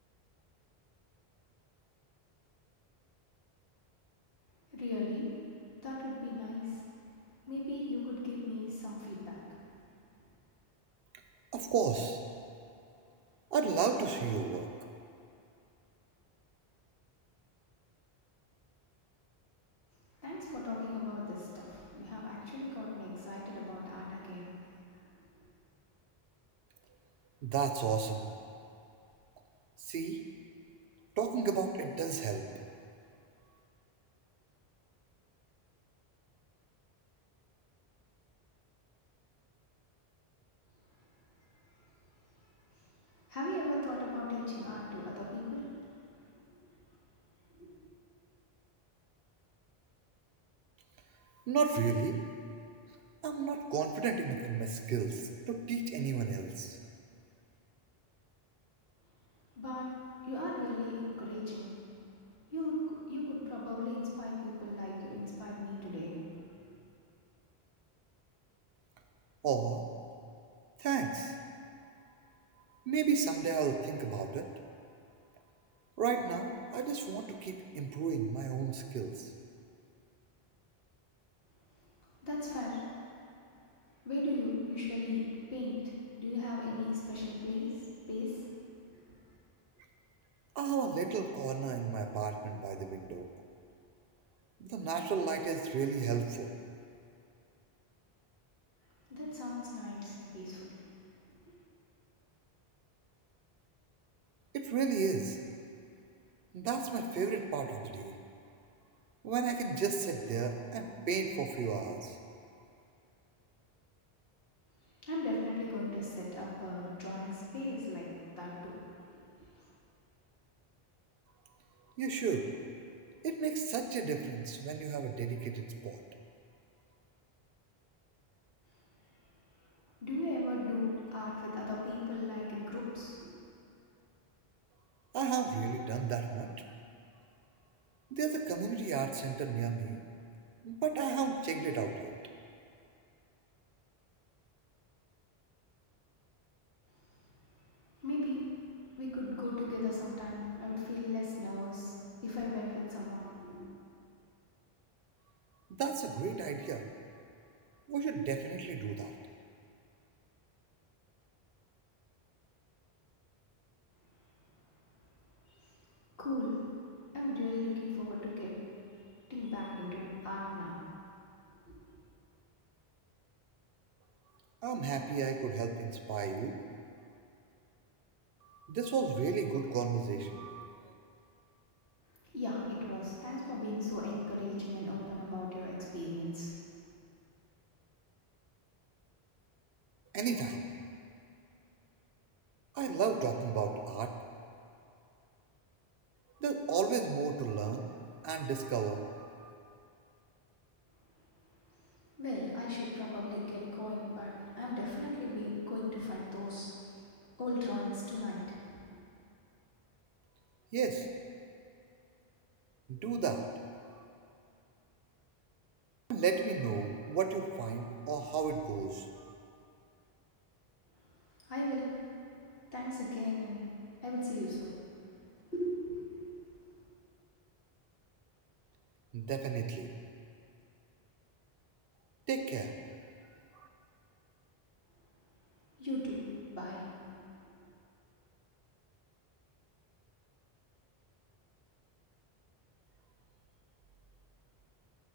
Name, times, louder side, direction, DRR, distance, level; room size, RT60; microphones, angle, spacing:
voice 1, 4.7-5.3 5.8-6.8 7.5-9.4 20.2-24.5 43.3-45.6 46.5-46.7 47.5-47.7 59.6-59.9 60.2-61.7 62.5-66.8 82.2-82.8 84.0-85.2 85.5-87.8 88.1-88.5 88.9-89.0 99.1-100.8 101.4-101.6 115.0-118.1 118.4-118.8 119.1-119.2 119.6-119.7 130.0-133.3 148.0-148.5 149.0-153.7 165.5-165.7 166.2-166.6 167.1-168.5 169.3-170.8 182.3-186.8 202.1-207.0 207.4-208.8 221.4-221.9 222.7-223.7 224.0-224.8 225.5-226.3 226.6-226.8 235.8-237.2 237.4-237.5, left 2 dB, 65° left, -6 dB, 2.0 m, -37 dB
voice 2, 11.5-12.2 13.5-14.7 27.4-28.2 29.8-30.2 31.2-32.5 51.5-52.2 53.2-56.8 69.4-69.8 70.8-71.4 72.9-74.5 76.0-79.3 90.6-93.3 94.6-96.5 104.5-105.4 106.5-108.2 109.2-112.2 122.0-122.5 123.2-126.0 135.1-136.5 138.1-140.0 140.6-142.1 155.7-156.8 157.9-159.1 174.6-176.6 178.4-180.9 190.1-190.6 192.7-194.1 196.4-198.0 198.2-199.5 210.7-211.1 212.9-213.4 216.1-219.3 229.1-229.9 232.3-232.7 233.5-233.7, right 6 dB, 70° right, 5 dB, 0.8 m, -33 dB
6.6 x 5.0 x 6.4 m, 2.5 s
omnidirectional pair, 1.0 m